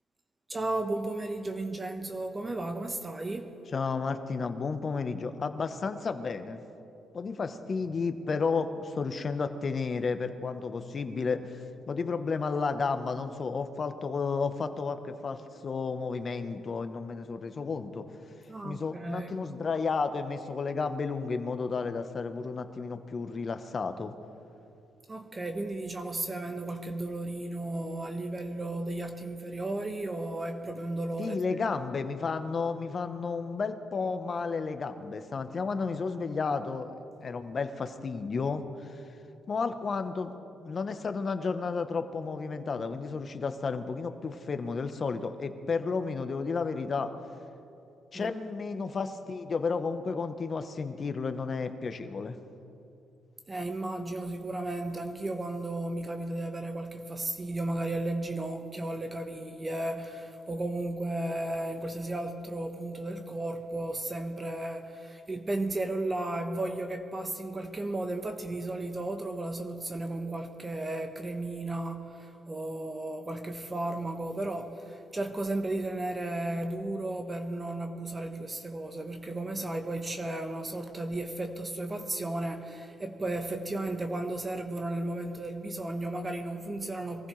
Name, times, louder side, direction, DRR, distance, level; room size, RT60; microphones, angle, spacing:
voice 1, 0.5-3.5 18.5-19.3 25.1-31.4 48.1-48.3 53.5-87.3, right 2 dB, 25° right, 5 dB, 1.1 m, -34 dB
voice 2, 3.7-6.6 7.1-18.0 18.6-24.1 31.2-36.9 37.2-38.6 39.5-40.3 40.6-47.1 48.1-52.4, left 4 dB, 40° left, 9 dB, 0.9 m, -32 dB
23.0 x 15.0 x 3.2 m, 2.7 s
cardioid pair, 90°, 0 cm